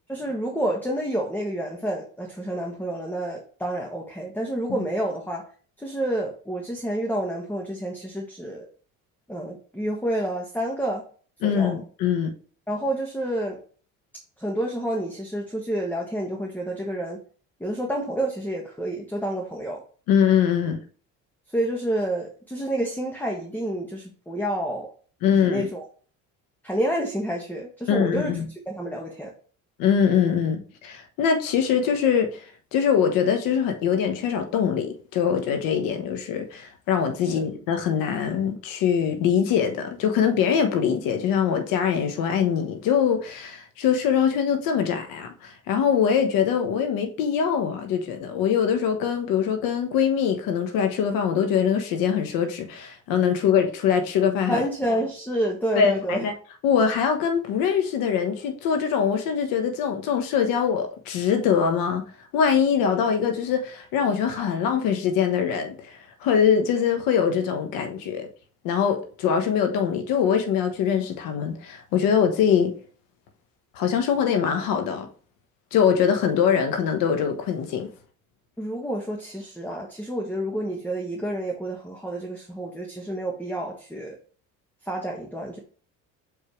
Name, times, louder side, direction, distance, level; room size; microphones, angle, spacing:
voice 1, 0.1-5.4 5.8-8.7 9.3-11.0 11.4-11.8 12.7-13.6 14.4-17.2 17.6-19.8 21.5-24.9 25.3-25.8 26.6-28.4 28.7-29.3 37.2-37.5 54.5-56.3 78.6-84.2 84.8-85.6, right 1 dB, 5° left, 1.5 m, -29 dB
voice 2, 11.4-12.3 20.1-20.8 25.2-25.7 27.9-28.4 29.8-32.4 32.7-54.6 55.7-56.3 56.6-62.0 62.3-68.3 68.6-72.7 73.8-75.1 75.7-77.9, left 7 dB, 85° left, 1.3 m, -23 dB
6.6 x 5.3 x 3.2 m
cardioid pair, 105°, 33 cm